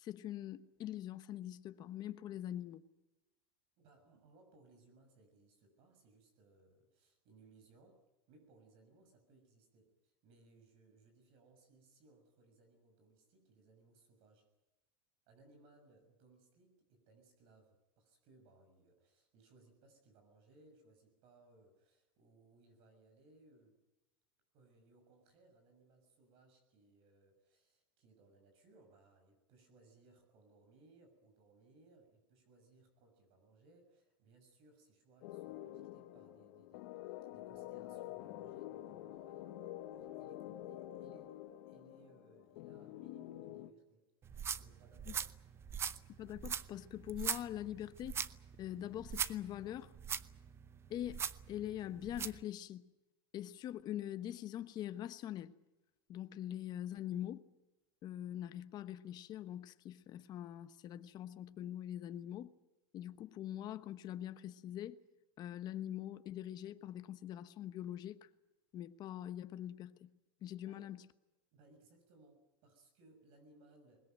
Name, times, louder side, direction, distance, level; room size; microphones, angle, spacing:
voice 1, 0.0-2.8 45.1-45.2 46.2-48.2 48.6-49.9 50.9-52.9 53.3-55.5 56.1-57.5 58.0-62.5 62.9-65.0 65.4-68.3 68.7-70.1 70.4-71.0, left 12 dB, 35° left, 1.1 m, -43 dB
voice 2, 3.8-8.0 8.3-14.5 15.3-23.8 24.5-41.4 41.7-44.0 44.5-45.3 70.6-70.9 71.5-74.0, right 3 dB, 50° right, 6.6 m, -66 dB
sound 1, 35.2-43.7, left 13 dB, 65° left, 1.6 m, -48 dB
sound 2, 44.2-52.4, right 7 dB, 20° right, 0.7 m, -42 dB
20.5 x 20.5 x 9.2 m
supercardioid pair, 140°, 12 cm